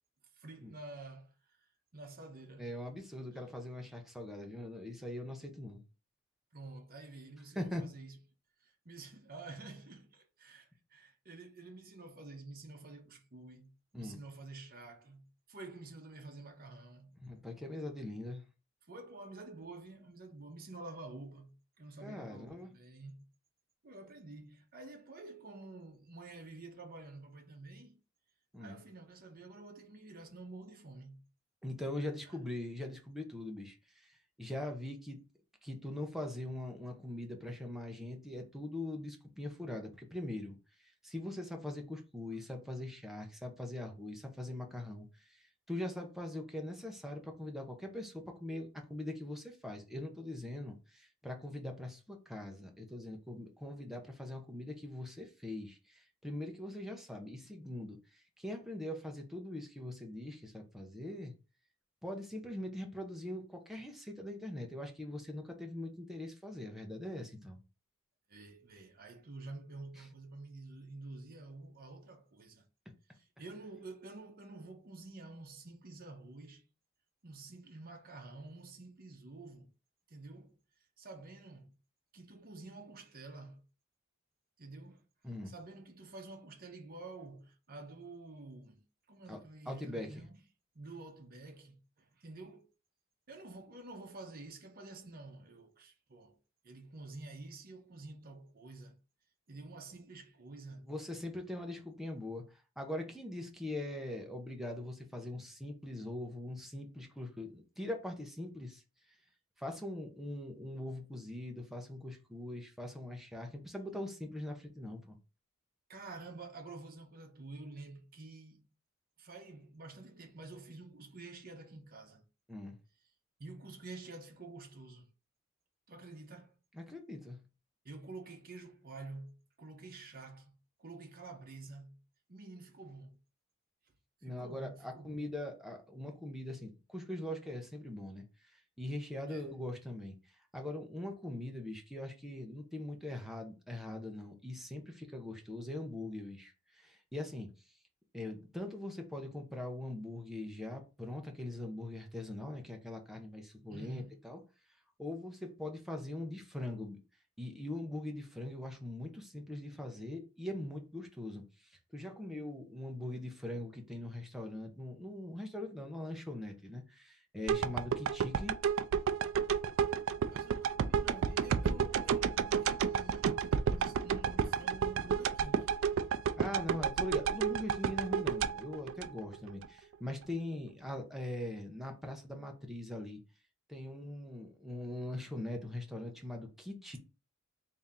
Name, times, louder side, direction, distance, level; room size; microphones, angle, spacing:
voice 1, 0.4-1.3 1.9-2.7 6.5-8.2 8.6-17.2 18.9-23.3 23.8-28.0 28.6-31.2 32.3-32.4 68.3-72.6 73.1-76.6 77.2-79.7 80.1-80.6 81.0-81.7 82.1-83.6 84.6-85.0 85.5-90.4 90.7-92.7 93.3-96.4 96.6-99.0 99.5-100.9 115.9-118.7 119.2-122.2 123.4-125.1 125.9-126.5 127.8-132.0 132.3-133.2 134.2-135.3 139.3-139.4 153.7-154.2 170.2-175.8, right 2 dB, 45° right, 0.9 m, -49 dB
voice 2, 2.6-5.8 7.6-7.9 13.9-14.2 17.2-18.4 22.0-22.7 28.5-28.8 31.6-33.8 34.0-35.2 35.6-40.6 41.0-45.4 45.7-58.0 58.4-61.4 62.0-67.6 85.2-85.5 89.3-89.4 89.7-90.2 100.9-102.4 102.8-108.8 109.6-115.2 122.5-122.8 126.8-127.4 134.2-138.2 138.8-140.2 140.5-147.5 148.1-154.4 155.0-157.0 157.4-161.4 161.7-168.6 176.4-183.2 183.7-187.0, left 1 dB, ahead, 0.8 m, -42 dB
sound 1, 167.5-179.7 180.1-180.2, right 7 dB, 65° right, 0.3 m, -31 dB
3.5 x 2.8 x 3.6 m
head